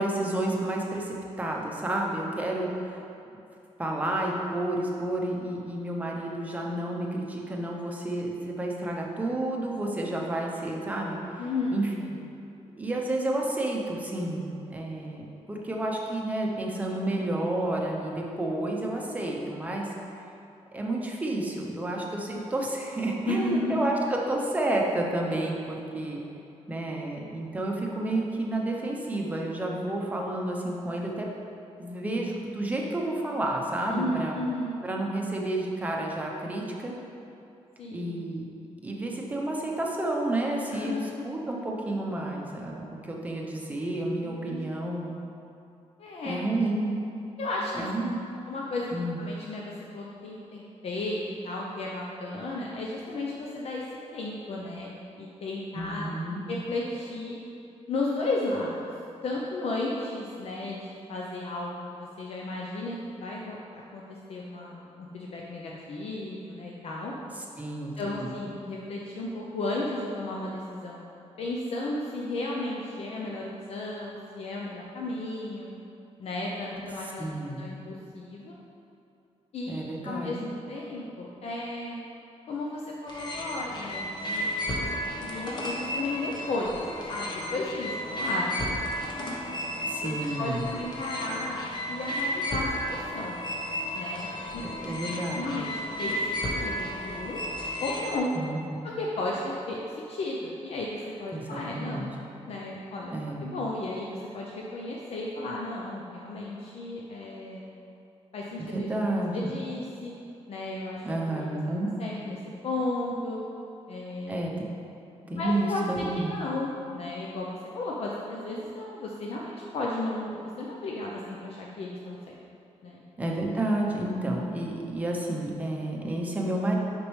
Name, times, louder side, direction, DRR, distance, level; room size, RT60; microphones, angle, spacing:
voice 1, 0.0-3.0 3.8-11.2 11.7-11.9 12.8-19.9 20.7-26.2 26.7-31.3 31.8-34.4 34.8-36.9 37.9-38.5 38.8-45.1 46.2-47.0 47.7-48.2 48.9-49.2 55.7-56.4 67.6-68.3 77.2-77.6 79.7-80.4 89.8-90.7 94.6-95.5 98.4-98.8 101.3-102.1 103.1-103.4 108.7-109.4 111.0-111.9 114.3-114.5 115.3-116.4 123.2-126.8, right 1 dB, 15° right, -1 dB, 0.7 m, -30 dB
voice 2, 11.4-11.8 23.3-23.9 33.9-34.8 37.8-38.2 40.7-41.2 44.2-44.6 46.0-46.4 47.4-47.9 48.5-53.8 54.1-54.9 55.2-56.1 56.5-57.4 57.9-58.9 59.2-67.1 68.0-71.0 71.4-75.7 76.2-77.3 77.6-78.6 79.5-82.0 82.5-84.9 85.2-86.7 87.1-88.6 90.0-90.1 90.4-93.4 93.9-97.4 97.8-98.3 98.8-102.1 102.5-103.1 103.4-107.7 108.3-110.1 110.5-111.5 112.0-112.4 112.6-113.4 113.9-114.3 115.4-122.3 122.8-123.0, left 2 dB, 60° left, -3 dB, 0.6 m, -34 dB
sound 1, 83.1-98.2, left 1 dB, 40° left, 0.9 m, -33 dB
6.4 x 5.2 x 3.2 m, 2.7 s
wide cardioid pair, 155°, 12 cm